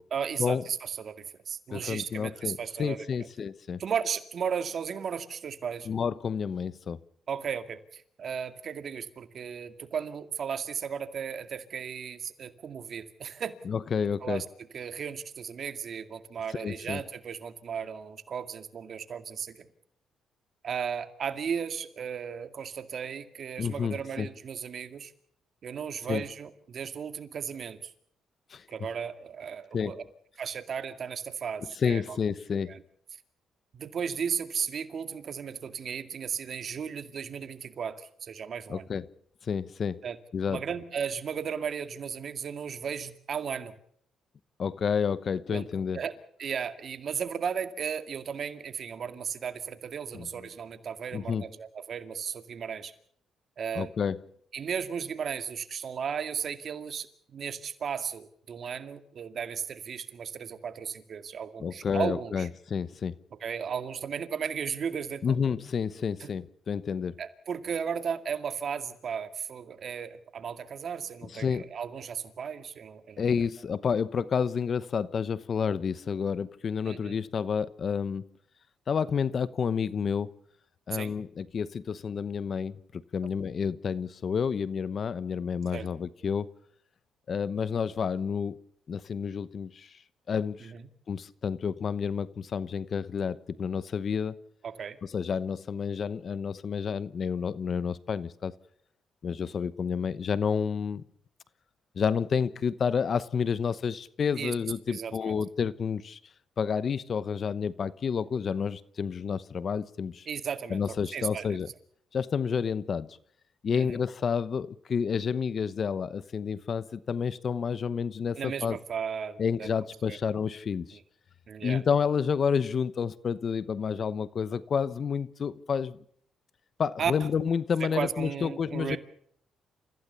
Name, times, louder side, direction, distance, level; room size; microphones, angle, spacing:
voice 1, 0.1-3.1 3.8-5.9 7.3-13.5 14.2-14.4 14.7-19.7 20.6-25.1 25.6-27.9 28.7-30.0 30.4-32.2 32.7-32.8 33.7-38.8 40.0-40.2 40.5-43.7 45.5-45.7 45.9-46.1 46.4-52.9 53.6-53.9 54.5-62.5 63.4-65.3 66.2-66.3 67.2-73.2 76.8-77.2 80.9-81.1 85.7-85.9 90.6-90.9 94.6-95.0 104.4-104.5 104.9-105.3 110.3-110.8 111.1-111.6 113.7-114.0 118.4-119.7 120.1-120.2 120.9-121.0 121.5-121.8 127.0-127.1 127.8-129.0, right 7 dB, 55° right, 2.2 m, -35 dB
voice 2, 1.7-3.8 5.9-7.0 13.7-14.4 16.6-17.0 23.6-24.3 26.1-26.2 28.5-28.6 29.7-30.0 31.8-32.8 38.7-39.1 39.4-40.0 40.3-40.6 44.6-46.0 50.1-50.3 51.1-51.4 53.7-54.2 61.6-63.2 65.2-67.2 71.3-71.7 73.2-78.3 78.9-80.3 80.9-86.5 87.3-88.6 88.9-90.0 90.3-90.7 91.1-94.4 95.0-98.5 99.2-101.0 101.9-106.2 106.6-110.3 110.7-111.7 112.1-113.2 113.6-118.8 119.4-121.0 121.6-126.0 126.8-129.0, left 6 dB, 50° left, 0.9 m, -30 dB
29.5 x 15.5 x 7.0 m
cardioid pair, 90°, 0 cm